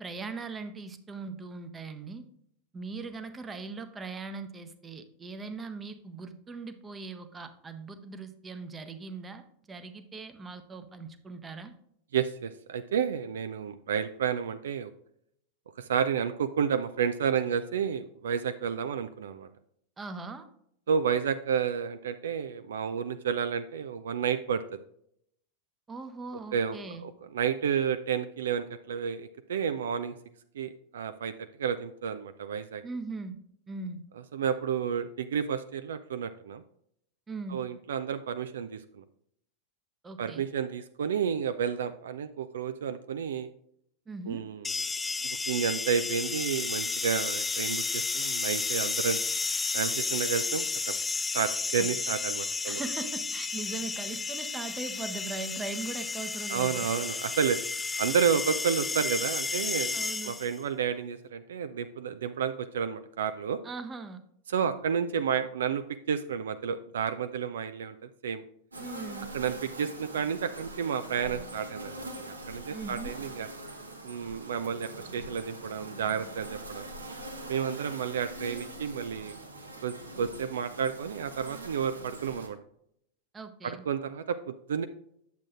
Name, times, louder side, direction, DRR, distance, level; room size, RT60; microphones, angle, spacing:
voice 1, 0.0-2.2 2.7-11.7 20.0-20.5 25.9-27.1 32.8-33.4 33.7-34.0 37.3-37.6 40.0-40.4 44.1-44.4 51.8-51.9 52.6-56.9 59.9-60.3 63.6-64.2 68.8-69.3 72.7-73.2 83.3-83.8, right 4 dB, 15° right, 9 dB, 0.8 m, -40 dB
voice 2, 12.1-14.9 15.8-19.5 20.9-24.8 26.5-26.8 27.0-30.1 30.5-31.3 31.6-32.8 34.3-36.6 37.5-39.0 40.2-43.5 44.3-44.7 45.2-49.2 49.7-50.9 51.3-52.8 56.5-57.6 58.0-63.6 64.5-68.4 69.3-73.5 74.0-76.9 77.5-79.4 79.8-82.6 83.6-84.9, right 7 dB, 65° right, 11 dB, 0.4 m, -31 dB
sound 1, 44.6-60.6, left 4 dB, 15° left, 0.4 m, -32 dB
sound 2, 68.7-82.5, right 1 dB, 80° right, 1.1 m, -43 dB
9.3 x 7.5 x 2.5 m, 0.72 s
figure-of-eight pair, 90°, 0 cm